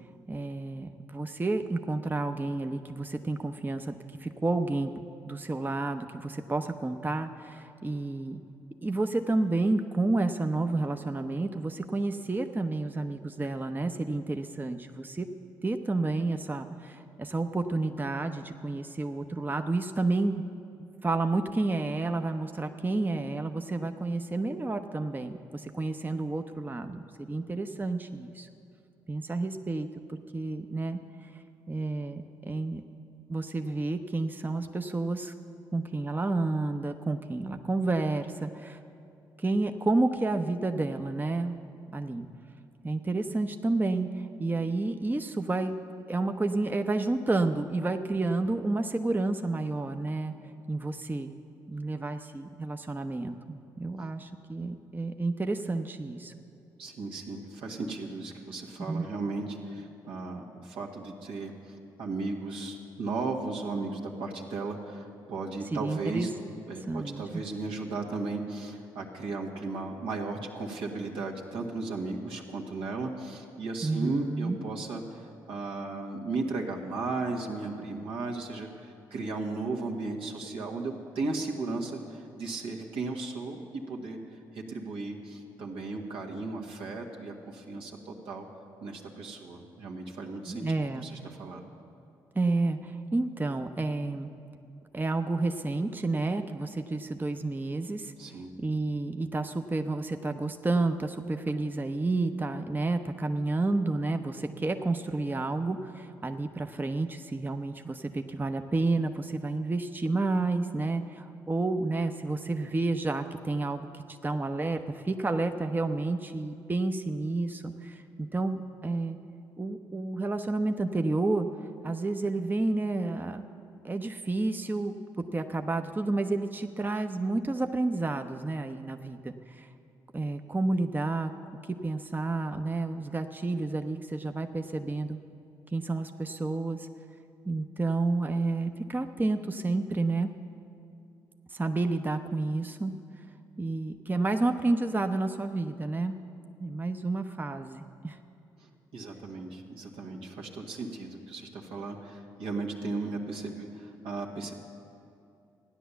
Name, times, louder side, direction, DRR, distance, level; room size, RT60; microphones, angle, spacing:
voice 1, 0.3-3.9 4.2-4.9 5.2-8.4 8.8-15.3 15.6-20.4 21.0-28.5 29.1-31.0 31.7-32.8 33.3-35.3 35.7-38.8 39.4-41.6 41.9-42.3 42.8-45.8 46.1-50.3 50.7-51.3 51.7-53.4 53.8-56.3 58.9-59.1 65.7-66.3 66.9-67.4 73.8-74.6 90.5-91.0 92.3-94.3 94.9-98.1 98.6-119.2 119.6-121.5 121.8-123.4 123.8-124.9 125.3-129.7 130.1-131.3 131.7-135.2 135.7-136.9 137.5-140.3 141.5-142.9 143.6-146.2 146.6-148.2, right 2 dB, 20° right, 6 dB, 0.7 m, -30 dB
voice 2, 56.8-66.3 66.7-83.6 83.9-88.4 88.8-91.6 98.2-98.5 148.6-154.5, right 3 dB, 75° right, 0 dB, 1.6 m, -36 dB
14.5 x 10.0 x 7.0 m, 2.6 s
hypercardioid pair, 45°, 10 cm